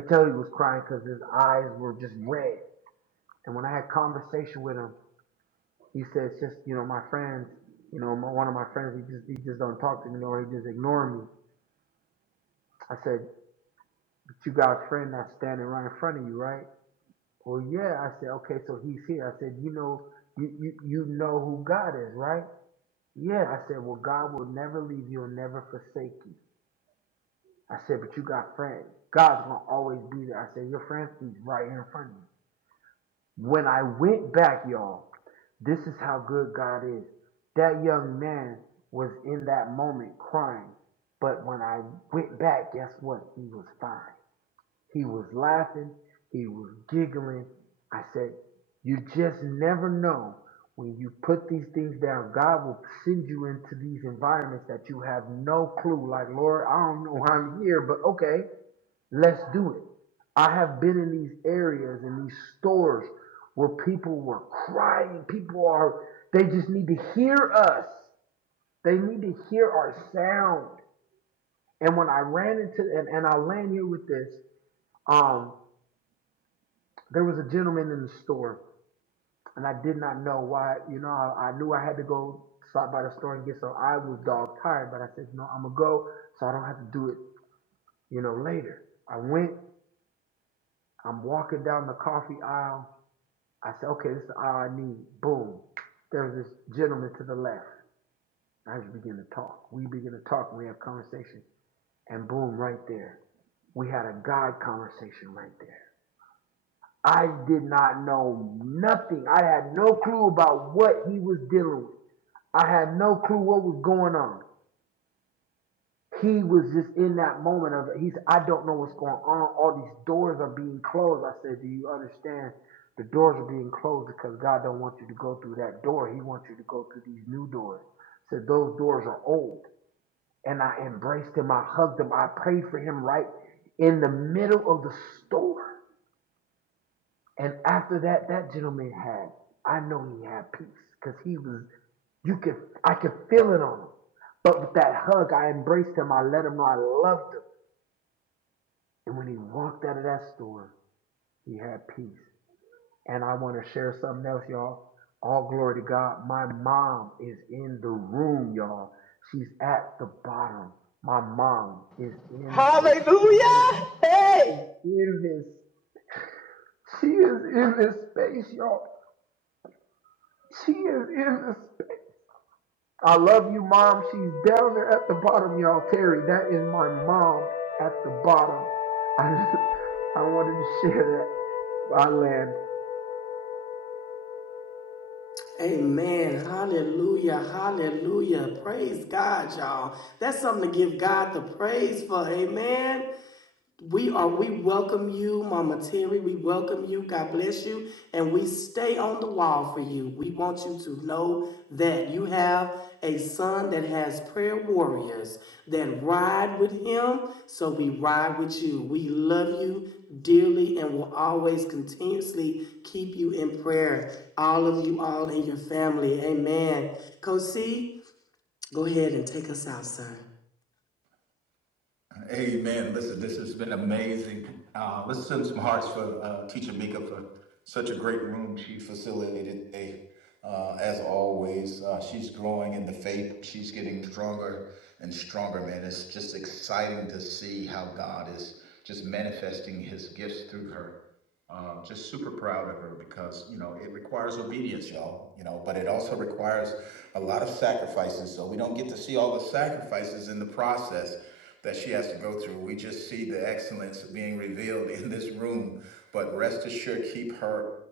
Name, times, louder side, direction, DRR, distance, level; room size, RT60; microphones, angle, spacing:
voice 1, 0.0-2.6 3.5-4.9 5.9-7.5 7.9-11.3 12.9-13.3 14.4-16.6 17.5-20.0 20.4-22.5 23.2-26.3 27.7-32.2 33.4-35.0 35.6-37.0 37.6-38.6 38.9-40.7 41.2-44.1 44.9-45.9 46.3-47.4 47.9-48.3 48.8-50.3 50.8-58.5 59.1-59.8 60.4-66.0 66.3-67.9 68.8-70.7 71.8-74.3 75.1-75.5 77.1-78.6 79.6-82.4 82.7-87.2 88.1-88.8 89.1-89.5 91.0-92.8 93.6-97.8 98.7-101.3 102.1-103.1 103.8-105.8 107.0-111.9 112.5-114.4 116.1-122.5 123.0-129.6 130.4-133.3 133.8-135.8 137.4-139.3 139.6-140.7 141.0-141.6 142.2-143.9 144.2-147.4 149.1-150.7 151.5-152.1 153.1-154.8 155.2-158.9 159.2-160.7 161.0-162.9 163.5-163.6 164.5-165.5 166.1-166.6 166.9-168.9 170.5-172.0 173.0-177.5 177.8-178.7 179.2-181.3 181.9-182.5, right 10 dB, 60° right, 15 dB, 1.3 m, -26 dB
voice 2, 162.5-164.5, left 1 dB, 5° left, 9 dB, 1.5 m, -18 dB
sound 1, 173.8-189.1, left 8 dB, 45° left, 6.7 m, -32 dB
voice 3, 185.5-193.4 193.8-217.8 218.7-220.2, left 3 dB, 20° left, 3 dB, 6.0 m, -27 dB
voice 4, 222.1-227.2 227.7-230.0 230.4-240.9 241.5-257.6, right 6 dB, 90° right, 6 dB, 7.1 m, -32 dB
27.5 x 21.0 x 6.3 m, 0.66 s
cardioid pair, 110°, 17 cm